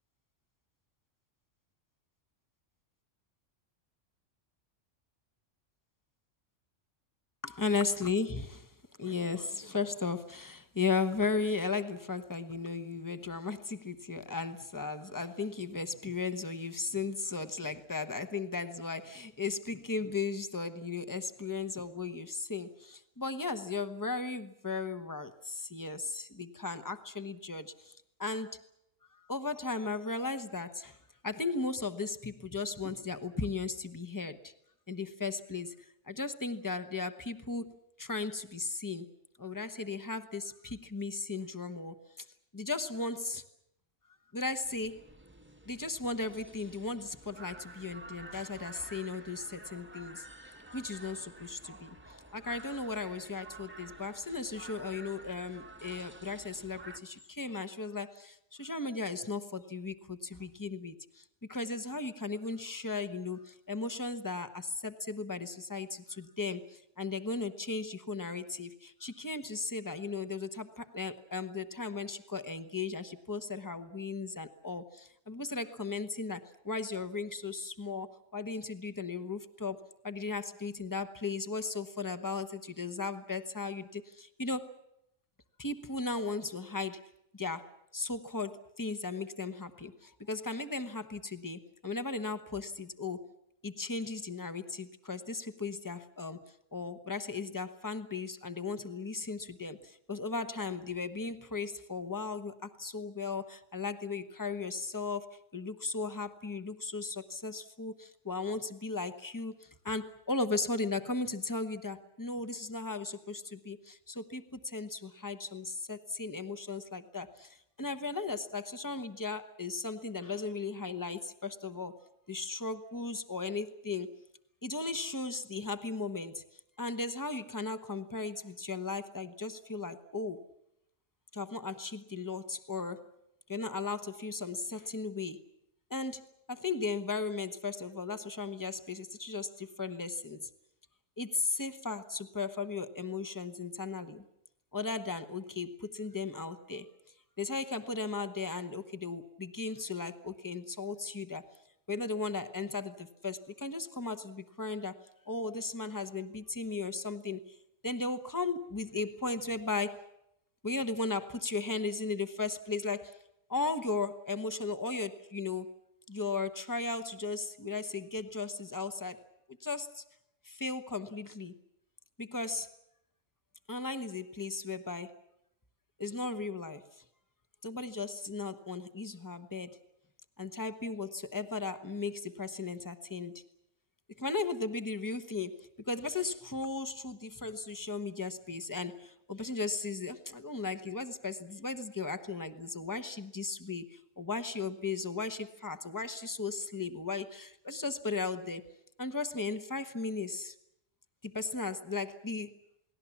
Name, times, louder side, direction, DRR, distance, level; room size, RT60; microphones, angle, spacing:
voice 1, 7.4-8.7 9.0-28.6 29.1-31.0 31.2-34.5 34.9-39.1 39.4-42.3 42.5-43.4 44.3-45.1 45.6-61.2 61.5-84.7 85.6-87.0 87.3-93.3 93.6-96.4 96.7-122.0 122.3-124.2 124.6-126.4 126.8-130.4 131.3-133.1 133.5-135.4 135.9-136.2 136.5-140.5 141.2-144.2 144.7-146.9 147.4-151.5 151.9-155.0 155.2-157.6 157.8-160.0 160.6-163.2 163.5-165.8 166.1-169.2 169.6-170.0 170.4-171.6 172.2-172.7 173.7-175.2 176.0-177.0 177.6-179.8 180.4-183.4 184.2-198.7 199.0-200.5 201.2-202.6, left 4 dB, 15° left, 10 dB, 1.0 m, -36 dB
sound 1, 44.6-57.0, right 2 dB, 10° right, 1.2 m, -51 dB
28.5 x 20.0 x 7.2 m, 0.79 s
omnidirectional pair, 1.3 m